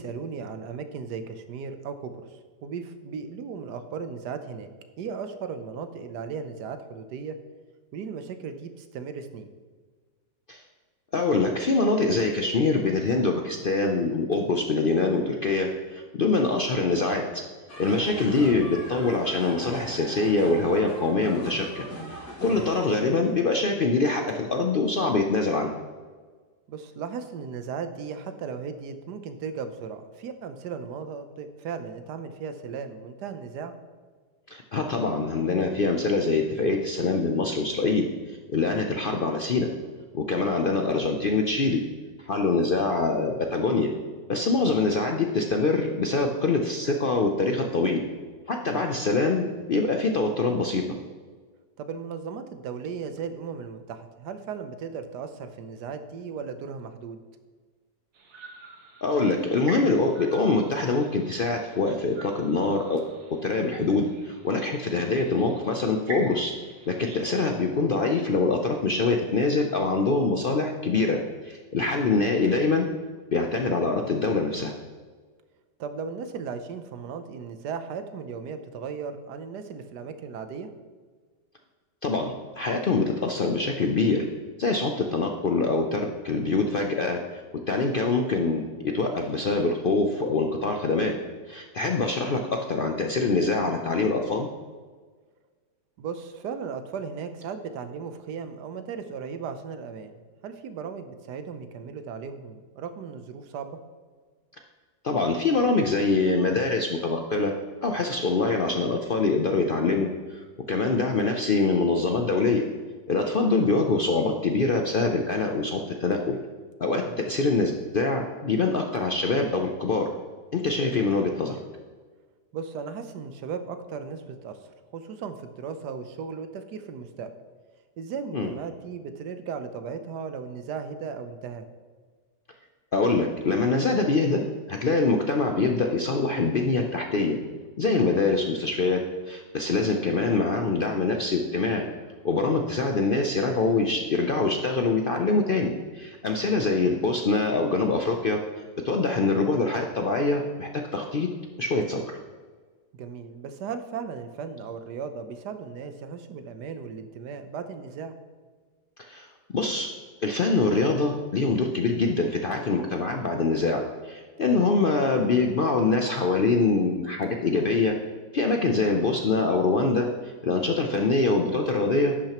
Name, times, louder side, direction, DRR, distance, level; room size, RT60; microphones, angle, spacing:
voice 1, 0.0-4.7 5.0-7.4 7.9-9.5 16.4-16.6 22.5-22.7 26.7-33.7 40.4-40.5 44.7-44.8 48.6-48.9 51.8-57.2 64.8-65.1 67.3-67.4 71.9-72.2 75.8-80.7 85.0-85.1 87.9-88.2 91.8-92.1 96.0-103.8 117.0-117.2 120.9-121.0 122.5-127.3 128.0-131.7 146.4-146.7 153.0-158.1 164.4-164.7 168.5-168.8 170.9-171.0, right 6 dB, 90° right, 9 dB, 1.3 m, -36 dB
voice 2, 11.1-17.4 17.8-21.8 22.4-25.7 34.5-39.7 40.1-41.8 42.2-43.9 44.3-48.0 48.5-50.8 59.0-63.0 63.4-66.5 66.9-71.2 71.4-72.9 73.3-74.7 82.0-84.2 84.6-87.4 87.7-91.1 91.5-94.5 105.0-107.5 107.8-112.6 113.1-116.4 116.8-120.1 120.5-121.6 128.3-128.5 132.9-134.4 134.7-137.4 137.8-141.9 142.2-148.4 148.8-151.3 151.6-152.0 159.0-159.3 159.5-159.9 160.2-167.9 168.3-172.1, left 3 dB, 60° left, 3 dB, 0.5 m, -24 dB
sound 1, 17.7-23.3, equal, 85° left, 3.1 m, -40 dB
sound 2, 58.1-67.6, right 3 dB, 75° right, 1.8 m, -45 dB
11.5 x 8.7 x 3.0 m, 1.5 s
omnidirectional pair, 1.7 m